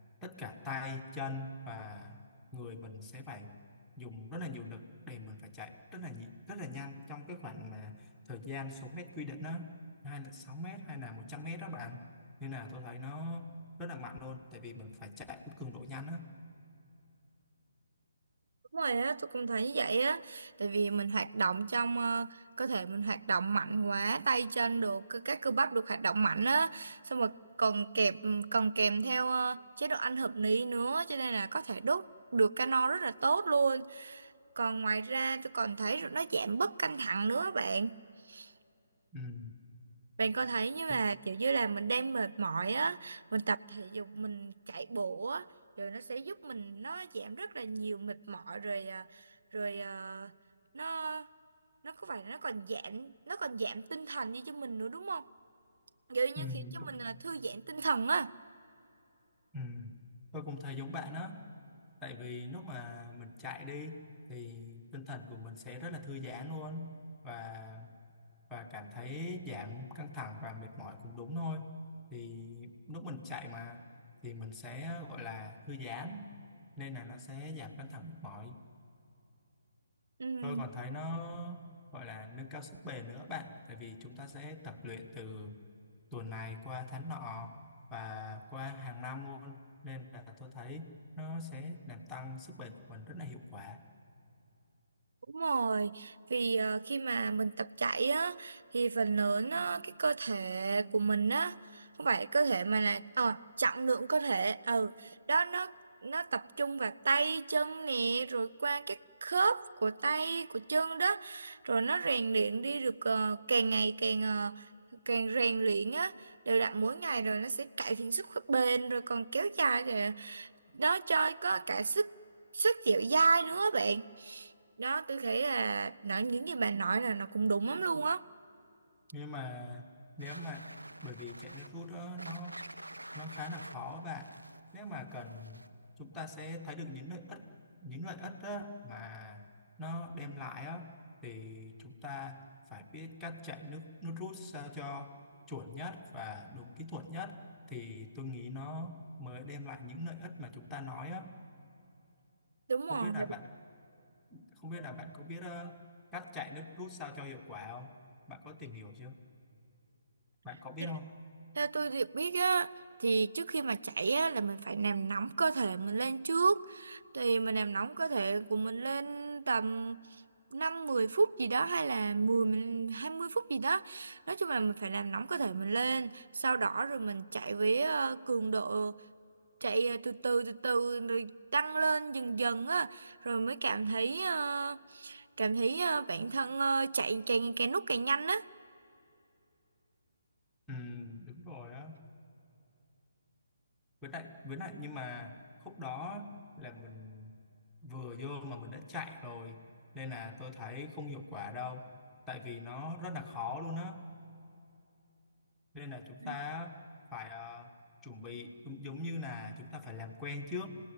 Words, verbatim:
tất cả tay chân và người mình sẽ phải dùng rất là nhiều lực để mình phải chạy rất là nhị- rất là nhanh trong cái khoảng mà thời gian số mét quy định đó, hay là sáu mét hay là một trăm mét đó bạn. Nên là tôi thấy nó rất là mạnh luôn, tại vì mình phải chạy với cường độ nhanh á. Đúng rồi á, tôi cũng thấy như vậy á. Tại vì mình hoạt động trong ờ, cơ thể mình hoạt động mạnh quá, tay chân được cơ- các cơ bắp được hoạt động mạnh á, xong rồi còn kèm còn kèm theo ờ, chế độ ăn hợp lý nữa, cho nên là có thể đốt được calo rất là tốt luôn. Còn ngoài ra tôi còn thấy rồi nó giảm bớt căng thẳng nữa bạn. Ừ. Bạn có thấy nhưng mà kiểu như là mình đang mệt mỏi á, mình tập thể dục mình chạy bộ á, rồi nó sẽ giúp mình nó giảm rất là nhiều mệt mỏi rồi à, rồi à, nó nó có phải nó còn giảm nó còn giảm tinh thần đi cho mình nữa đúng không? Kiểu Ừ. như khiến cho mình à, thư giãn tinh thần á. Ừ. Tôi cũng thấy giống bạn đó, tại vì lúc mà mình chạy đi thì tinh thần của mình sẽ rất là thư giãn luôn, và và cảm thấy giảm căng thẳng và mệt mỏi cũng đúng thôi. Thì lúc mình chạy mà thì mình sẽ gọi là thư giãn, nên là nó sẽ giảm căng thẳng mệt mỏi. Tôi Ừ. còn thấy nó gọi là nâng cao sức bền nữa bạn, tại vì chúng ta sẽ tập luyện từ tuần này qua tháng nọ và qua hàng năm luôn, nên là tôi thấy nó sẽ làm tăng sức bền của mình rất là hiệu quả. Đúng rồi, vì ờ, khi mà mình tập chạy á thì phần lớn á, cái cơ thể của mình á không phải cơ thể mà là ờ trọng lượng cơ thể ừ đó nó nó tập trung vào tay chân nè rồi qua các khớp của tay của chân đó, rồi nó rèn luyện đi được ờ, càng ngày càng ờ, càng rèn luyện á đều đặn mỗi ngày, rồi nó sẽ cải thiện sức khỏe bền rồi còn kéo dài rồi nó cho có cả sức sức dẻo dai nữa bạn. Đó tôi thấy là nói những gì bạn nói là nó cũng đúng lắm luôn á. Nhưng mà nếu mà bởi vì chạy nước rút đó, nó nó khá là khó bạn. Nếu mà cần, chúng ta sẽ thấy được những lợi ích những lợi ích đó mà nó đem lại á, thì chúng ta phải biết cách chạy nước nước rút sao cho chuẩn nhất và đúng kỹ thuật nhất, thì tôi nghĩ nó mới đem lại những lợi ích mà chúng ta nói á. Đúng không biết rồi. là bạn Không biết là bạn có biết ờ, cách chạy nước rút sao cho hiệu quả không? Bạn có tìm hiểu chưa? Bạn có biết không? Theo tôi được biết á thì trước khi mà chạy á là mình phải làm nóng cơ thể mình lên trước, thì mình làm nóng cơ thể của mình lên tầm năm mười phút gì đó hay là mười hai mươi phút gì đó, nói chung là mình phải làm nóng cơ thể mình lên, sau đó rồi mình chạy với ờ, cường độ chạy ờ, từ từ từ từ rồi tăng lên dần dần á, rồi mới cảm thấy ờ, cảm thấy ờ, bản thân ờ, chạy càng càng lúc càng nhanh á. Ừ, đúng rồi á. với lại với lại nhưng mà khúc đó là mình vừa vô mà mình đã chạy rồi, nên là tôi thấy không hiệu quả đâu, tại vì nó rất là khó luôn á. Nên là chúng ta phải ờ, chuẩn bị giống giống như là chúng ta phải làm quen trước,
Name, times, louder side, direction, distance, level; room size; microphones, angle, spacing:
voice 1, 0.2-2.2 2.5-3.5 4.0-9.7 10.0-12.1 12.4-13.5 13.8-16.3 39.1-39.6 40.9-41.0 56.4-57.0 59.5-60.0 60.3-61.4 62.0-64.0 64.3-66.9 67.2-67.9 68.5-71.7 72.1-73.8 74.2-76.3 76.8-78.6 80.4-81.6 81.9-85.6 86.1-87.6 87.9-93.8 129.1-129.9 130.2-130.7 131.0-132.6 133.1-134.3 134.7-135.7 136.0-137.5 137.8-139.5 139.8-140.9 141.2-145.2 145.5-147.4 147.7-151.3 152.9-153.5 154.3-155.8 156.1-157.9 158.3-159.2 160.4-161.1 190.7-192.0 194.0-197.4 197.8-199.6 199.9-201.9 202.3-204.0 205.7-206.8 207.1-207.7 208.0-210.7, left 2 dB, 10° left, 1.4 m, -42 dB
voice 2, 18.7-34.3 34.6-38.0 38.3-38.5 40.2-45.5 45.8-49.2 49.5-50.3 50.7-51.3 51.8-55.2 56.1-56.4 56.9-58.3 80.2-80.6 95.3-105.7 106.0-114.7 115.1-122.1 122.5-124.5 124.8-128.2 152.7-153.3 161.6-162.7 163.0-170.0 170.5-178.9 179.6-188.4 206.2-206.3, right 4 dB, 55° right, 0.5 m, -31 dB
sound 1, 130.2-135.9, right 1 dB, 80° right, 0.8 m, -49 dB
26.0 x 18.5 x 9.3 m
figure-of-eight pair, 140°, 0 cm